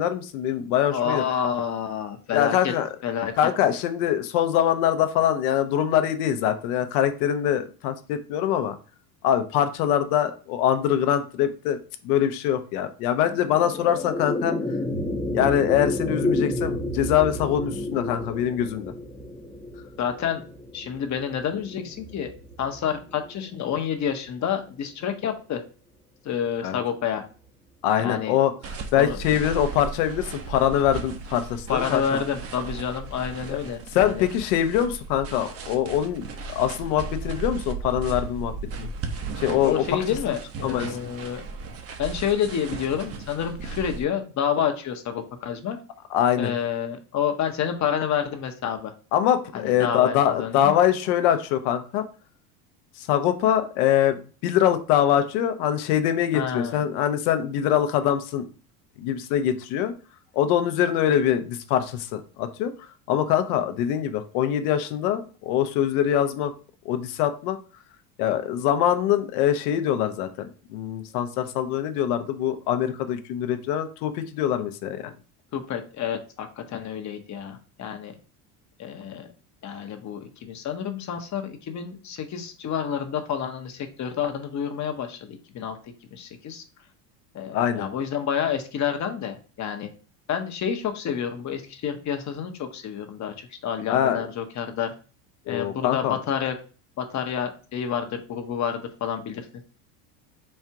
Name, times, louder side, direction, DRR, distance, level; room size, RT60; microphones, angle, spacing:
voice 1, 0.0-1.2 2.3-2.9 3.4-8.7 9.2-11.8 12.0-14.5 15.3-18.9 26.6-26.8 27.8-28.5 28.9-32.2 33.5-33.6 33.9-38.5 38.8-38.9 39.4-39.8 40.3-40.4 40.6-40.9 46.1-46.5 49.1-52.0 53.0-58.5 59.0-59.9 60.3-62.7 63.1-66.5 66.8-67.6 68.2-75.1 87.5-87.9 93.9-94.2 95.5-96.2, left 10 dB, 70° left, 9 dB, 0.8 m, -23 dB
voice 2, 0.9-2.7 3.0-3.5 20.0-20.4 20.7-22.3 22.6-25.6 26.2-27.2 28.0-28.4 28.9-29.2 31.7-34.3 39.6-41.4 42.0-45.8 46.4-48.9 49.5-50.7 56.3-56.8 75.5-78.1 78.8-79.3 79.6-86.6 87.3-89.9 90.3-94.9 95.5-96.6 97.0-99.7, left 8 dB, 35° left, 6 dB, 0.9 m, -29 dB
sound 1, 13.2-23.7, left 1 dB, 10° left, 0.7 m, -31 dB
sound 2, 28.6-44.0, right 4 dB, 30° right, 0.7 m, -36 dB
4.3 x 2.4 x 4.5 m, 0.37 s
hypercardioid pair, 90°, 46 cm